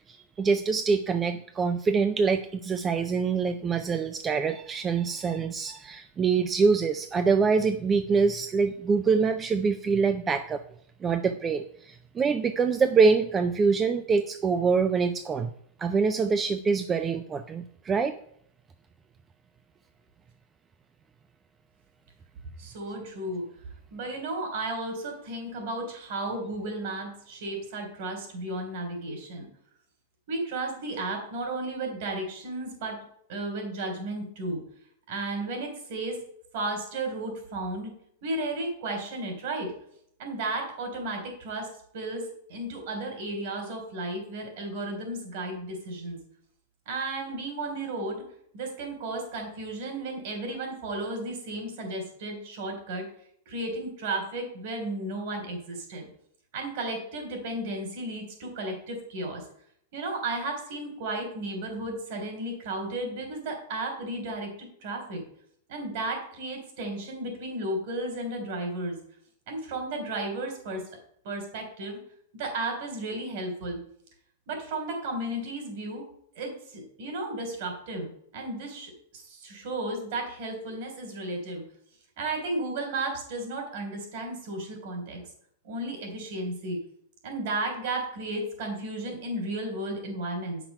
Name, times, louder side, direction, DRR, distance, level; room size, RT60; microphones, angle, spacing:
voice 1, 0.1-10.6 11.0-15.5 15.8-18.2, right 5 dB, 15° right, 9 dB, 0.4 m, -25 dB
voice 2, 22.6-23.4 23.9-29.5 30.3-33.0 33.3-34.6 35.1-36.2 36.5-37.9 38.2-39.7 40.2-41.7 41.9-46.2 46.8-48.2 48.5-53.0 53.5-56.0 56.5-59.4 59.9-65.2 65.7-69.0 69.5-70.8 71.2-72.0 72.3-73.8 74.5-76.0 76.3-81.6 82.2-85.2 85.6-86.8 87.2-90.6, right 2 dB, 55° right, 3 dB, 3.4 m, -34 dB
8.7 x 5.9 x 5.6 m, 0.68 s
supercardioid pair, 160°, 0 cm